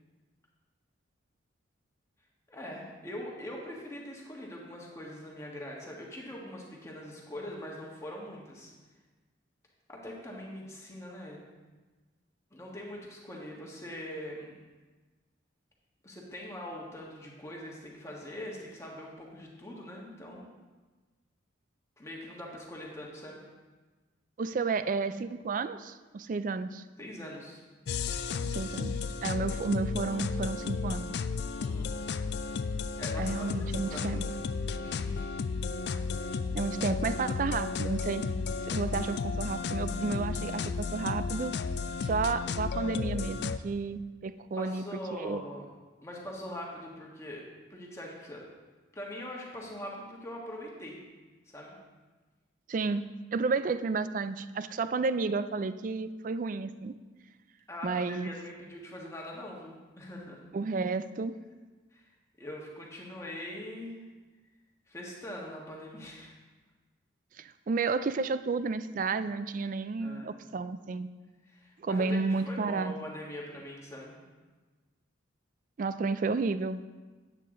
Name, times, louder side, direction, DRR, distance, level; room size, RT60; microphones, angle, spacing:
voice 1, 2.5-8.7 9.9-11.4 12.5-14.6 16.0-20.4 22.0-23.4 27.0-27.6 31.6-32.0 32.5-32.6 33.0-34.2 34.8-35.3 44.6-45.7 46.0-47.4 47.7-48.4 48.9-51.0 51.5-51.8 57.7-60.4 61.9-62.1 62.4-64.0 64.9-66.3 70.0-70.3 71.5-74.2, left 1 dB, 15° left, -2 dB, 1.4 m, -42 dB
voice 2, 24.4-26.8 28.4-31.1 33.2-34.3 36.5-38.2 38.7-41.5 42.0-44.8 45.1-45.4 52.7-56.9 57.8-58.3 60.5-61.3 67.4-71.1 71.8-72.9 75.8-76.9, right 4 dB, 40° right, 13 dB, 0.3 m, -32 dB
sound 1, 27.9-43.6, left 5 dB, 55° left, 0.3 m, -33 dB
9.1 x 8.4 x 3.8 m, 1.3 s
head